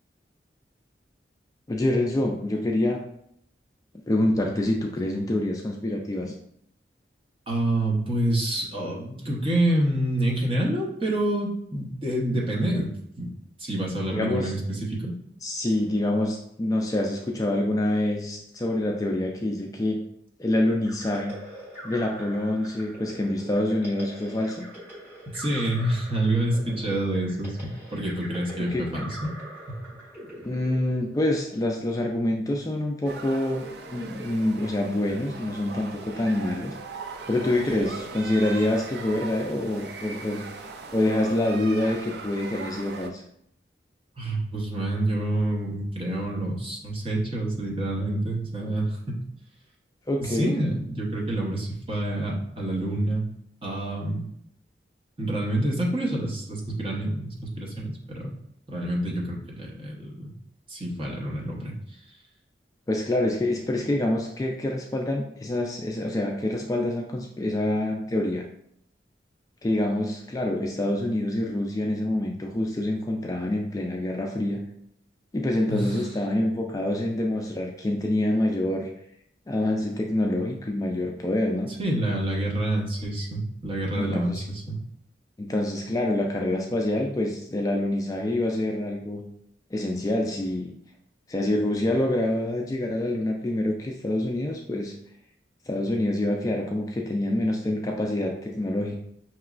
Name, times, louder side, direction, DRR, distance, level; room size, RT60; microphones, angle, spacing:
voice 1, 1.7-3.0 4.1-6.3 14.1-14.5 15.4-20.0 20.4-21.4 21.8-24.7 28.6-28.9 30.4-36.8 37.3-40.4 40.9-43.2 50.1-50.6 62.9-68.5 69.6-74.6 75.3-78.9 79.5-81.7 83.9-84.4 85.4-89.2 89.7-90.7 91.3-94.9 95.7-99.0, left 1 dB, 20° left, 1 dB, 0.3 m, -26 dB
voice 2, 7.5-12.9 13.2-13.3 13.6-15.1 25.3-29.4 29.7-29.8 44.2-49.2 50.3-53.3 53.6-54.3 55.2-58.3 58.7-60.3 60.7-61.7 75.7-76.1 81.8-84.8, right 1 dB, 30° right, -3 dB, 0.9 m, -27 dB
sound 1, 20.8-31.4, equal, 10° right, 1.3 m, -43 dB
sound 2, 33.0-43.1, right 3 dB, 65° right, 0.4 m, -39 dB
5.6 x 3.0 x 2.4 m, 0.72 s
head